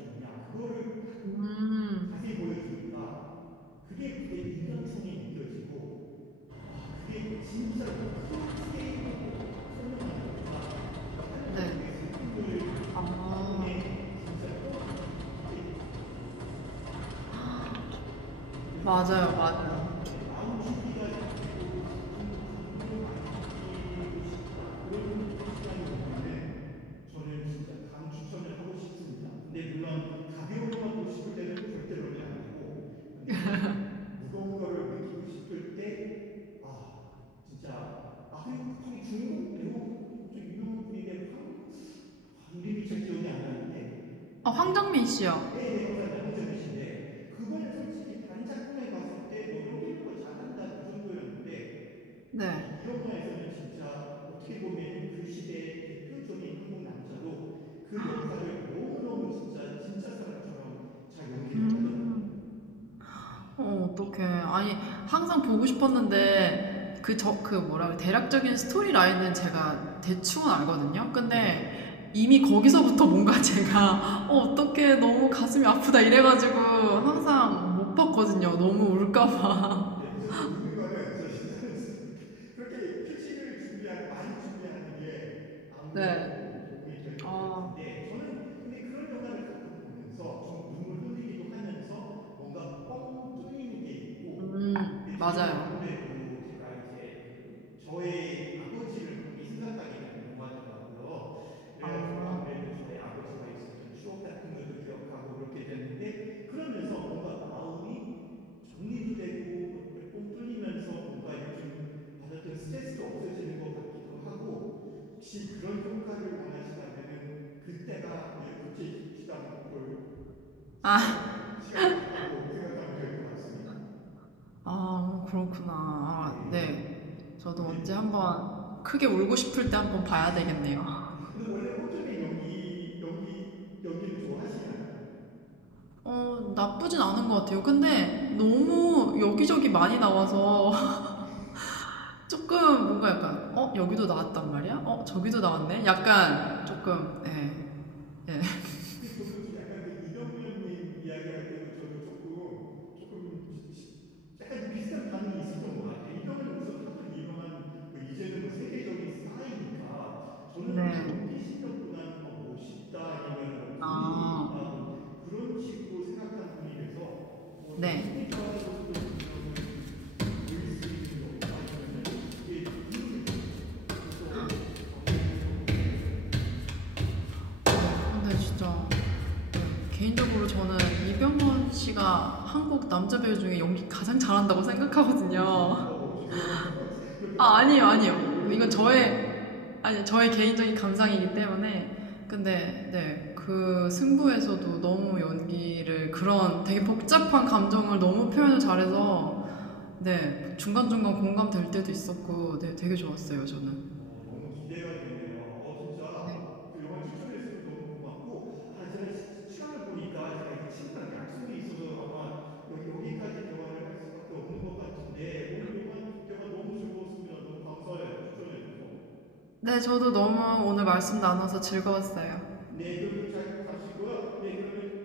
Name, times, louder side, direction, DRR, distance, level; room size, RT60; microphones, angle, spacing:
voice 1, 0.0-1.1 2.0-3.2 3.8-5.9 6.6-10.8 11.1-12.7 13.4-16.5 17.4-17.7 18.7-26.5 27.1-32.8 33.1-33.6 34.2-36.0 36.6-36.9 37.4-37.9 38.3-39.9 40.2-42.0 42.3-43.9 44.4-44.6 45.5-51.7 52.5-60.8 61.1-62.0 63.2-63.5 71.3-71.6 76.8-77.1 80.0-85.3 85.7-92.1 92.3-94.5 95.1-108.0 108.6-111.9 112.2-114.7 115.2-117.3 117.6-120.0 120.8-121.2 121.5-123.7 126.2-126.7 127.5-127.8 130.1-130.4 131.1-133.5 133.8-134.9 141.2-141.6 149.0-152.6 153.0-153.9 154.4-167.2 167.6-172.1 172.4-174.5 174.9-176.6 185.2-189.2 203.9-219.0 222.7-224.9, equal, 55° right, -9 dB, 3.0 m, -39 dB
voice 2, 1.2-2.1 11.5-11.8 12.9-13.8 17.3-17.8 18.8-19.9 33.3-33.8 44.4-45.5 52.3-52.7 58.0-58.2 61.5-62.3 63.0-71.6 72.1-80.0 80.3-80.5 85.9-86.3 87.2-87.7 94.4-95.7 101.8-102.7 120.8-121.2 121.8-122.3 124.6-126.8 127.4-128.5 128.8-131.3 136.0-147.7 148.3-149.0 160.7-161.2 163.8-164.5 167.8-168.0 174.3-174.5 175.1-175.5 177.3-185.9 186.3-186.7 187.4-189.1 189.8-203.8 206.2-206.4 219.6-222.5, right 3 dB, 85° right, 8 dB, 0.8 m, -26 dB
sound 1, 6.5-26.3, equal, 70° right, 1.8 m, -40 dB
sound 2, 167.9-169.9 170.2-171.1 171.4-171.8 172.0-172.4 172.7-173.0 173.3-182.3, right 1 dB, 35° right, 1.1 m, -32 dB
23.0 x 10.5 x 3.3 m, 2.4 s
head